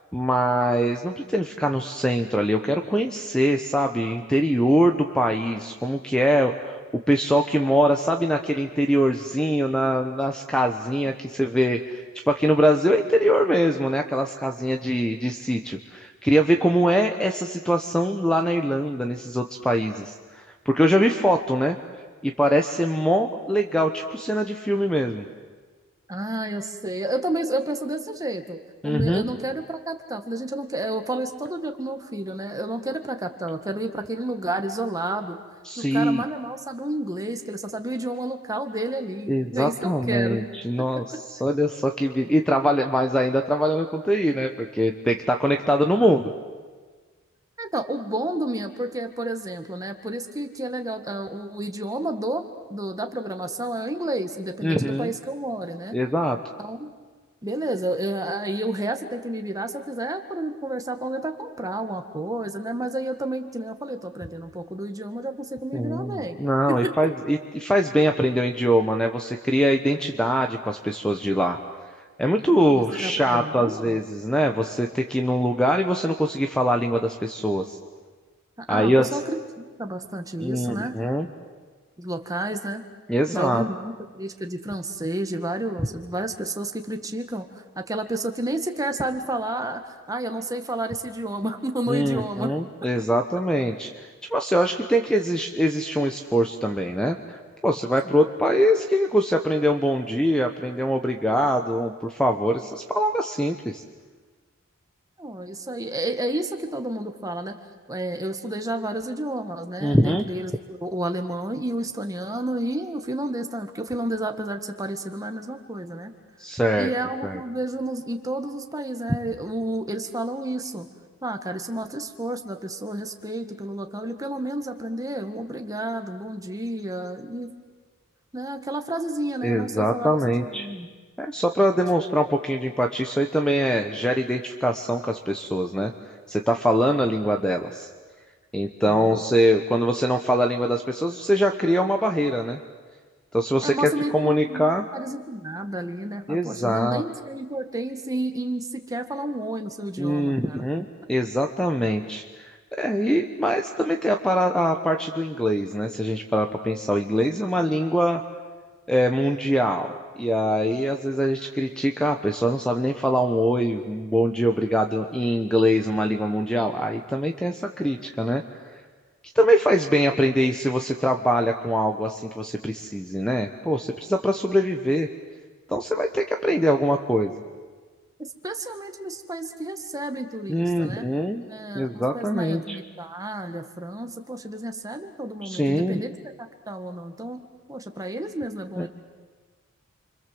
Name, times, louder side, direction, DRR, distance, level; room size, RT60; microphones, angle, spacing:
voice 1, 0.1-6.8 7.1-21.8 22.2-25.3 28.8-29.3 35.6-36.2 39.3-41.0 41.3-46.3 54.6-55.1 55.9-56.4 65.7-71.6 72.2-77.8 78.7-79.0 80.4-81.3 83.1-83.6 91.9-103.8 109.8-110.3 116.4-116.9 117.2-117.4 129.4-130.7 131.2-135.9 136.3-137.9 138.5-142.6 143.3-144.8 146.3-147.0 150.0-158.2 158.9-159.9 160.2-168.4 169.3-175.1 175.7-177.3 180.5-181.4 181.7-182.8 185.4-186.0 188.8-188.9, equal, 5° left, 4 dB, 1.1 m, -23 dB
voice 2, 26.1-35.4 35.8-40.4 40.8-40.9 47.6-56.0 56.6-56.9 57.4-66.4 66.7-66.9 72.7-74.0 78.6-81.0 82.0-82.8 83.3-87.4 87.8-92.6 98.0-98.2 105.2-107.5 107.9-116.1 116.8-120.9 121.2-127.5 128.3-130.9 143.6-150.6 178.2-181.1 181.5-186.1 186.7-187.4 187.7-188.9, right 1 dB, 15° right, 5 dB, 1.8 m, -30 dB
29.5 x 25.5 x 7.8 m, 1.4 s
head